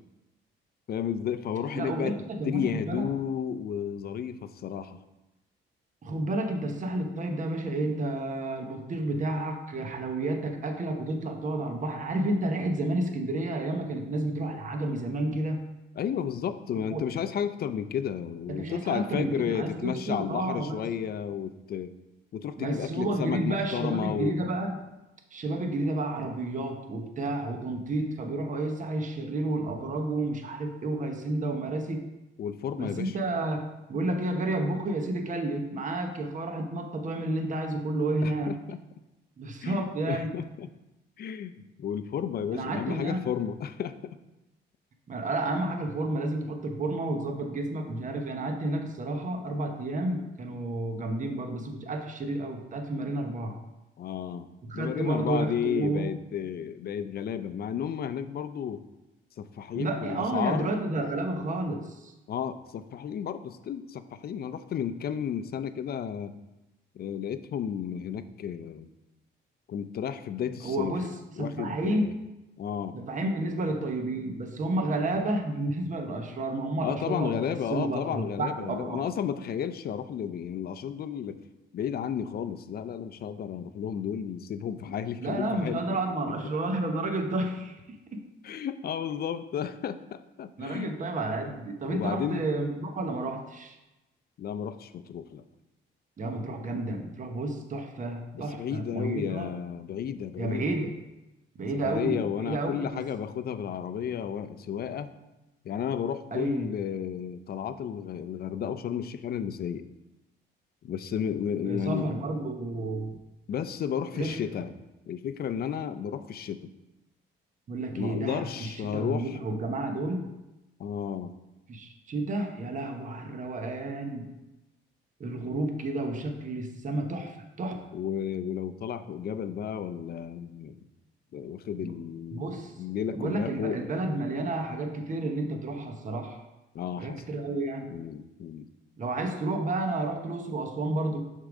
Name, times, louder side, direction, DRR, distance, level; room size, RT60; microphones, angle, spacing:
voice 1, 0.9-5.0 16.0-21.9 22.3-24.4 32.4-33.2 38.2-38.8 39.6-40.7 41.2-44.2 54.0-54.5 54.7-58.9 59.4-60.7 62.3-66.4 67.0-68.9 69.7-70.9 71.4-72.1 72.6-73.0 76.8-81.4 81.7-86.0 88.4-91.0 91.9-92.5 94.4-95.4 98.3-100.8 101.8-105.1 105.6-109.9 110.8-112.1 113.5-114.7 115.1-116.7 117.9-119.4 120.8-121.3 127.9-130.8 131.3-133.8 136.7-137.2 137.9-138.7, left 8 dB, 50° left, 11 dB, 0.5 m, -33 dB
voice 2, 1.8-3.1 6.0-15.6 16.8-17.0 18.5-20.9 22.6-24.8 25.3-32.0 32.8-38.6 39.4-40.3 42.5-43.2 45.1-53.6 54.7-56.1 59.8-62.1 70.6-71.1 71.4-72.2 72.9-77.4 77.7-79.1 85.2-88.2 90.6-93.7 96.2-99.5 100.4-101.0 101.6-103.0 106.3-106.7 111.6-113.2 114.1-114.4 117.7-120.3 121.7-124.3 125.2-127.8 131.8-131.9 132.3-132.7 133.1-136.4 137.0-137.9 139.0-141.2, right 2 dB, 40° right, 5 dB, 0.9 m, -31 dB
6.4 x 3.7 x 5.0 m, 0.99 s
cardioid pair, 90°, 20 cm